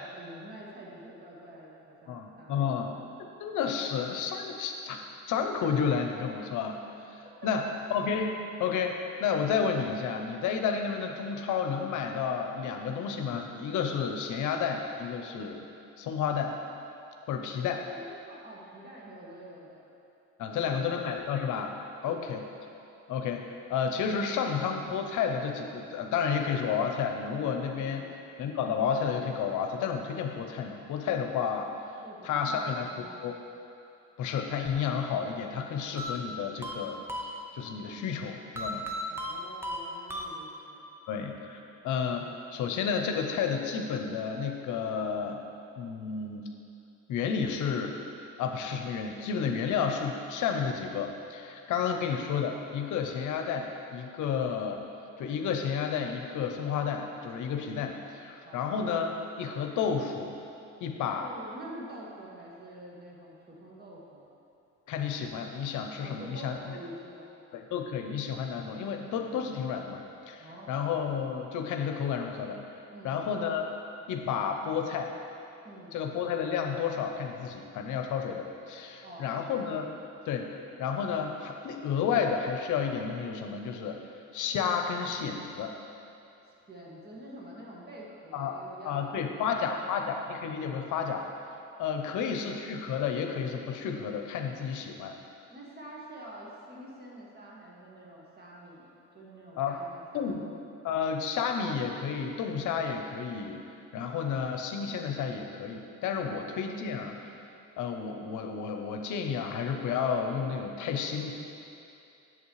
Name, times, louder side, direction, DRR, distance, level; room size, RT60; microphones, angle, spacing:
voice 1, 0.1-3.4 7.4-7.5 17.9-19.9 20.5-20.8 22.1-22.4 27.9-28.1 32.0-33.3 39.1-40.8 52.0-52.1 58.4-58.7 61.1-64.2 66.0-67.4 70.4-70.8 72.9-73.2 75.6-75.9 79.0-79.5 86.4-90.0 92.1-92.5 95.5-100.3 106.2-106.5, right 1 dB, 30° right, -4 dB, 1.8 m, -47 dB
voice 2, 2.1-2.9 3.4-5.0 5.3-7.7 7.9-15.6 16.0-16.6 17.3-17.8 20.4-21.8 22.0-22.4 23.1-23.4 23.7-31.7 32.2-33.3 34.2-37.0 37.5-38.8 41.1-45.4 45.8-46.4 47.1-48.0 48.4-54.8 55.2-60.3 60.8-61.3 64.9-66.5 67.5-70.0 70.3-73.7 74.1-75.1 75.9-79.9 80.3-80.5 80.8-84.0 84.3-85.8 88.3-88.6 88.8-91.3 91.8-95.2 99.6-99.8 100.1-100.4 100.8-103.6 103.9-107.3 107.8-111.3, left 6 dB, 80° left, 4 dB, 0.7 m, -31 dB
sound 1, 36.0-37.8 38.6-40.8, equal, 10° right, 0.7 m, -37 dB
8.1 x 7.3 x 3.2 m, 2.7 s
cardioid pair, 90°, 30 cm